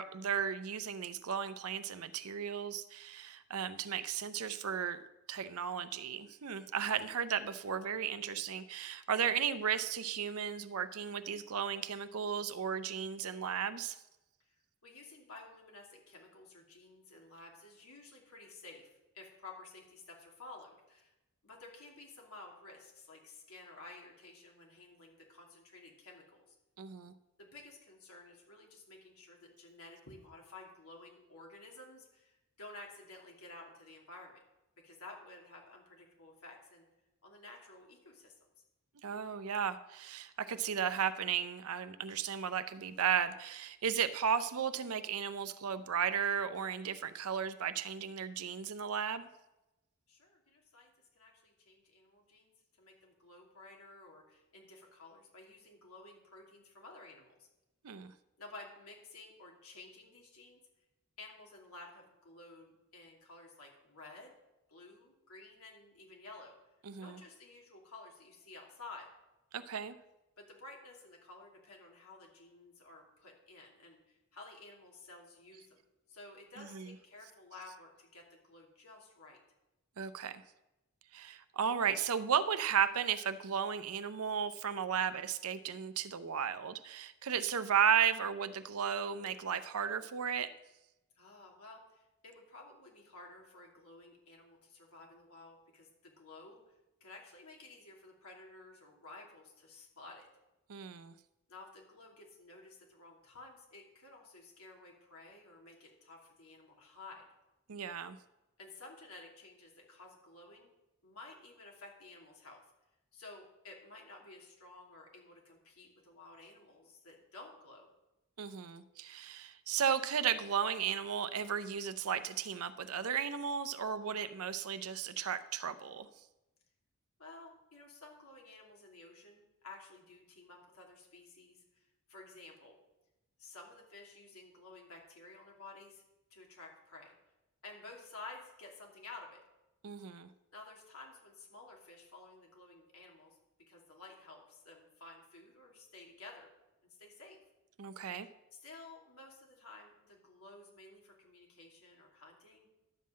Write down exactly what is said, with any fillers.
they're using these glowing plants and materials um, to make sensors for technology. Hmm, I hadn't heard that before. Very interesting. Are there any risks to humans working with these glowing chemicals or genes in labs? Well, using bioluminescent chemicals or genes in labs is usually pretty safe if proper safety steps are followed. But there can be some mild risks like skin or eye irritation when handling the concentrated chemicals. Hmm. The biggest concern is really just making sure that genetically modified glowing organisms don't accidentally get out into the environment because that would have unpredictable effects and on the natural ecosystems. Oh, yeah. I could see that happening. I understand why that could be bad. Is it possible to make animals glow brighter or in different colors by changing their genes in the lab? Sure, you know, scientists can actually change animal genes to make them glow brighter or in different colors by using glowing proteins from other animals. Hmm. Now, by mixing or changing these genes, animals in the lab have glowed in colors like red, blue, green, and even yellow. Not Hmm. just the usual colors that you see outside. Okay. But the brightness and the color depend on how the genes are put in and how the animal cells use them. So it does take Hmm. careful lab work to get the glow just right. Okay. All right. So, what would happen if a glowing animal from a lab escaped into the wild? Could it survive, or would the glow make life harder for it? Ah, well, it would probably be harder for a glowing animal to survive in the wild because the glow could actually make it easier for the predators or rivals to spot it. Hmm. Now, if the glow gets noticed at the wrong times, it could also scare away prey or make it tough for the animal to hide. Yeah. And some genetic changes that cause glowing might even affect the animal's health. So it might not be as strong or able to compete with the wild animals that don't glow. Hmm. So, could a glowing animal ever use its light to team up with other animals, or would it mostly just attract trouble? Well, you know, some glowing animals in the ocean actually do team up with other species. For example, some of the fish using glowing bacteria on their bodies to attract prey. And both sides get something out of it. Hmm. Now, there's times when smaller fish following the glowing animals because the light helps them find food or stay together and stay safe. Okay. Still, most of the time, the glow is mainly for communication or hunting.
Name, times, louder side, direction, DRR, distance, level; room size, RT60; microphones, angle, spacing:
voice 1, 0.0-14.0 26.8-27.1 39.0-49.3 57.8-58.1 66.9-67.2 69.5-70.0 76.6-76.9 80.0-80.4 81.1-90.5 100.7-101.1 107.7-108.2 118.4-126.1 139.8-140.3 147.8-148.3, right 7 dB, 90° right, 12 dB, 0.6 m, -35 dB
voice 2, 14.8-21.1 21.4-26.5 27.4-34.4 34.8-36.9 37.2-38.3 50.1-52.5 52.8-57.5 58.4-60.6 61.2-64.3 64.7-66.6 67.0-69.1 70.4-75.8 76.1-79.4 91.2-96.6 97.0-100.3 101.5-107.3 108.6-110.7 111.0-112.6 113.1-117.9 127.2-131.6 132.1-132.8 133.4-136.0 136.3-137.1 137.6-139.4 140.5-143.4 143.7-146.5 147.0-147.4 148.6-152.8, left 2 dB, 85° left, -1 dB, 2.7 m, -53 dB
11.5 x 5.6 x 7.5 m, 0.97 s
head